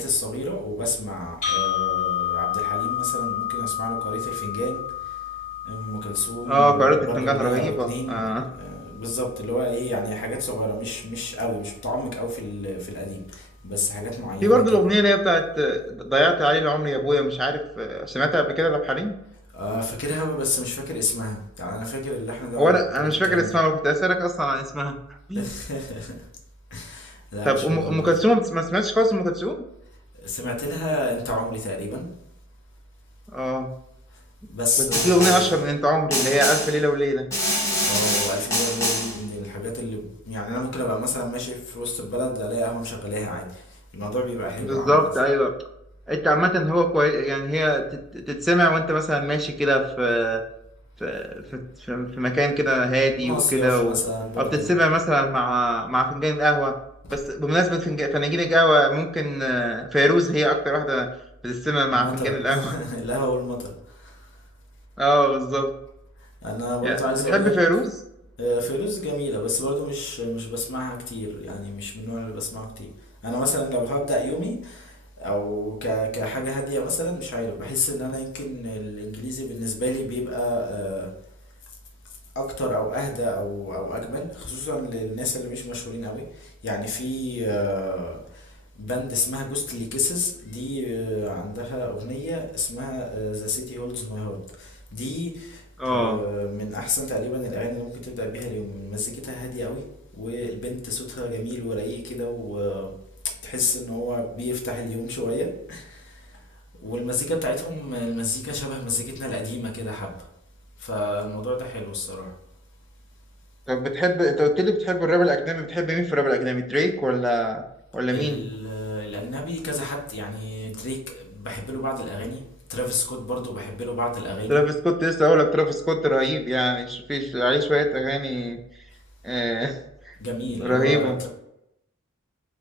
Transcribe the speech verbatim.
الصغيرة وبسمع عبد الحليم مثلا، ممكن اسمع له قارئة الفنجان، ام كلثوم اه قارئة برضه الفنجان ليها رهيبة. اتنين. آه. بالظبط، اللي هو ايه يعني حاجات صغيرة، مش مش قوي، مش متعمق قوي في ال- في القديم، بس حاجات في معينة برضه كده. الأغنية اللي هي بتاعت ضيعت علينا عمري يا أبويا، مش عارف سمعتها قبل كده لعبد الحليم؟ آه فاكرها بس مش فاكر اسمها، يعني انا فاكر اللحن ده هو أنا أنا مش فاكر وطريقة اسمها، كنت أسألك أصلا عن اسمها. لا طب مش أم فاكر أم برضه. كلثوم ما سمعتش خالص أم كلثوم؟ سمعت لها انت عمري تقريبا اه. بس بس في أغنية أشهر من أنت عمري اللي هي ألف ليلة وليلة. اه ألف ليلة وليلة دي من الحاجات اللي يعني انا ممكن ابقى مثلا ماشي في وسط البلد الاقي قهوة مشغلاها عادي، الموضوع بيبقى حلو عامة. بالظبط أيوه. أنت عامة هو كويس يعني، هي تت- تتسمع وأنت مثلا ماشي كده في في في في في مكان كده هادي وكده مصيف و... مثلا أو برضو. بتتسمع مثلا مع مع فنجان قهوة. بس بمناسبة فنجان فناجين القهوة، ممكن آه، فيروز هي أكتر واحدة بتتسمع مع فنجان المطر. القهوة. القهوة والمطر. اه بالظبط. انا برضو يعني عايز اقول بتحب لك، فيروز؟ آه، فيروز جميلة بس برضو مش مش بسمعها كتير، يعني مش من النوع اللي بسمعه كتير. انا مثلا لو هبدأ يومي او ك- كحاجة هادية مثلا، مش عارف، بحس ان انا يمكن الانجليزي بالنسبة لي بيبقى آه، اكتر او اهدى او او اجمل، خصوصا للناس اللي مش مشهورين قوي. يعني في آه، باند اسمها جوستلي كيسز دي، آه، عندها اغنية اسمها ذا سيتي هولدز ماي هارت دي، اه آه، من احسن تقريبا الاغاني اللي ممكن تبدا بيها اليوم. مزيكتها هاديه قوي، والبنت صوتها جميل ورقيق كده، وتحس ان هو بيفتح اليوم شويه. والمزيكا بتاعتهم المزيكا شبه مزيكتنا القديمه كده حبه، فالموضوع ده حلو الصراحه. طب بتحب، انت قلت لي بتحب الراب الأجنبي، بتحب مين في الراب الأجنبي، دريك ولا ولا مين؟ ال- الاجنبي كذا حد، يعني دريك بحب له بعض الاغاني، ترافيس سكوت برضو بحب له بعض الاغاني. ترافيس سكوت لسه أقول لك، ترافيس سكوت رهيب يعني، ش- في عليه شوية أغاني آه جميل هو. رهيبة.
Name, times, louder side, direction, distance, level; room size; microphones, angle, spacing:
voice 1, 0.0-5.2 5.6-8.3 8.5-14.8 19.5-23.6 25.3-26.3 26.7-28.1 30.2-32.1 34.1-34.2 34.5-35.5 37.9-45.1 53.2-54.7 61.9-64.3 66.2-67.5 68.4-72.9 73.2-81.1 82.3-99.8 100.1-102.9 103.4-106.4 106.8-110.2 110.8-112.3 118.1-122.4 122.7-124.6 130.2-131.3, left 1 dB, 60° left, 0.7 m, -29 dB
sound 1, 1.4-9.5, left 12 dB, 35° left, 1.1 m, -30 dB
voice 2, 6.5-8.4 14.4-19.1 22.6-25.0 25.3-25.5 27.4-29.6 33.3-33.7 34.8-37.3 44.6-45.5 46.1-47.8 48.1-50.4 51.0-54.0 54.4-56.7 57.1-61.1 61.4-62.7 65.0-65.7 66.8-67.0 67.2-67.8 95.8-96.2 113.7-117.6 117.9-118.4 124.5-128.6 129.2-129.8 130.4-131.2, equal, ahead, 0.3 m, -22 dB
Snare drum, 34.9-35.6 36.1-36.8 37.3-39.2, left 1 dB, 15° left, 0.8 m, -24 dB
3.4 x 2.0 x 3.4 m
head